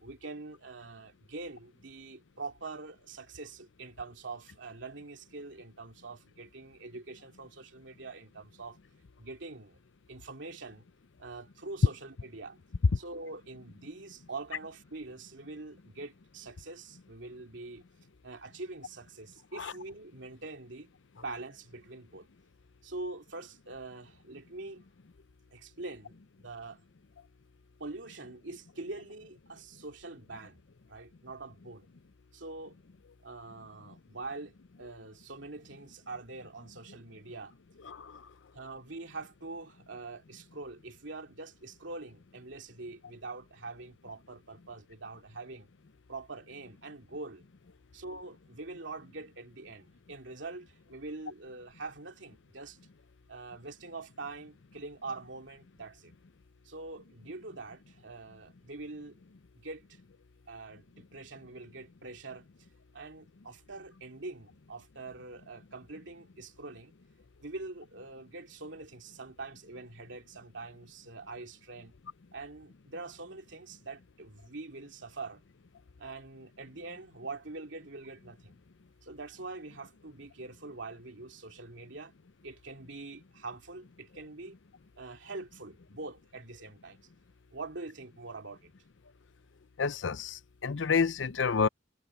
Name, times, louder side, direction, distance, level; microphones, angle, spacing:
voice 1, 0.0-8.8 9.2-9.8 10.1-10.9 11.2-12.6 12.9-17.8 18.2-22.3 22.8-24.8 25.5-26.8 27.8-30.6 30.9-31.9 32.3-32.8 33.2-37.5 38.5-45.7 46.1-47.4 47.9-52.8 53.3-56.1 56.6-59.2 59.5-60.0 60.5-62.5 62.9-66.9 67.4-71.9 72.3-75.4 76.0-78.6 79.0-82.1 82.4-84.6 85.0-87.0 87.5-88.7, right 3 dB, 70° right, 2.8 m, -44 dB
voice 2, 37.9-38.2 89.8-91.7, left 5 dB, 70° left, 0.6 m, -29 dB
head